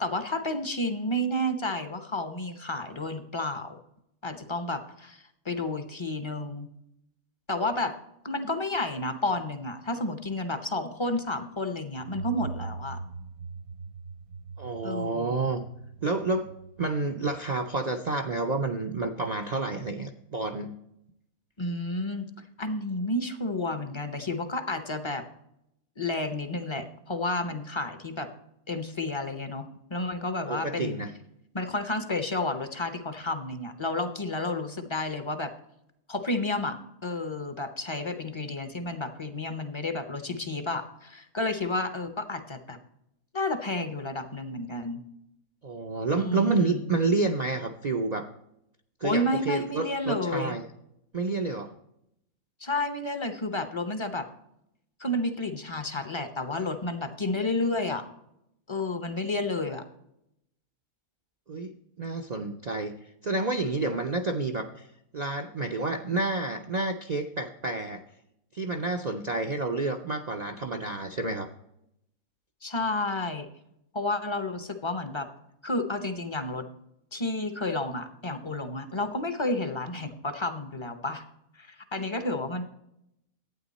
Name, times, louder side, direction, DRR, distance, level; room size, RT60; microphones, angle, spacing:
voice 1, 0.0-3.8 4.2-6.7 7.5-7.9 8.2-13.0 14.8-15.5 21.6-22.3 22.6-25.2 26.0-28.3 28.7-31.0 31.5-35.5 36.1-42.8 43.3-45.0 46.2-46.9 49.0-50.5 52.6-54.3 55.0-58.0 58.7-59.8 72.6-73.5 73.9-75.3 75.6-76.7 77.1-81.2 81.6-82.7, left 2 dB, 30° left, 8 dB, 0.5 m, -31 dB
sound 1, 12.0-18.5, right 4 dB, 70° right, 1.3 m, -42 dB
voice 2, 14.6-15.6 16.0-16.5 16.8-20.7 30.5-31.1 45.6-48.3 49.0-50.7 51.1-51.7 61.5-61.7 62.0-64.9 65.1-68.0 68.5-71.5, right 3 dB, 55° right, 5 dB, 0.4 m, -29 dB
12.0 x 9.0 x 4.1 m, 0.80 s
omnidirectional pair, 1.5 m